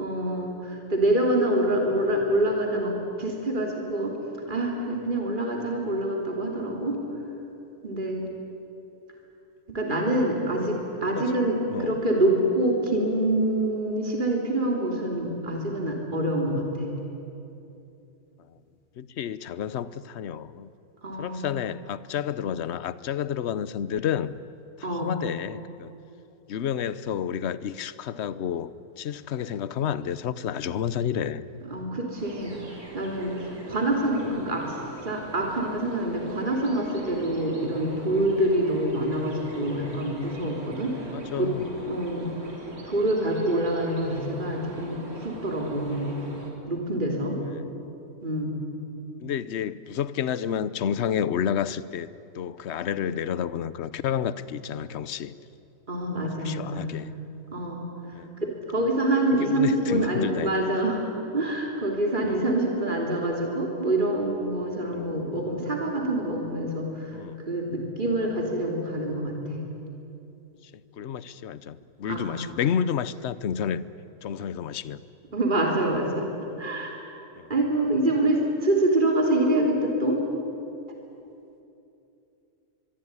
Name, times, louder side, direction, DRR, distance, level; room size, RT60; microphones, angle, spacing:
voice 1, 0.0-4.2 4.5-7.0 7.8-8.2 9.7-16.9 21.0-21.5 24.8-25.2 31.6-32.6 32.9-34.8 35.0-41.0 41.4-41.5 41.9-42.3 42.8-46.1 46.7-47.4 48.2-48.5 55.9-56.9 57.5-57.9 58.4-61.1 61.3-67.2 67.5-69.6 72.1-72.4 75.3-76.3 76.6-77.0 77.5-80.2, right 1 dB, 30° right, 0 dB, 3.6 m, -26 dB
voice 2, 19.0-20.7 21.2-24.4 24.8-25.9 26.5-31.5 36.3-36.5 41.1-42.0 49.2-52.1 52.3-55.3 56.4-57.1 58.1-58.3 59.4-60.5 62.2-62.5 64.9-65.2 67.1-67.4 70.6-70.7 71.0-73.8 74.2-75.0 77.4-77.5, left 8 dB, 55° left, 16 dB, 0.9 m, -30 dB
sound 1, 32.2-46.5, right 1 dB, 70° right, 4.3 m, -42 dB
24.5 x 23.0 x 9.7 m, 2.8 s
omnidirectional pair, 1.6 m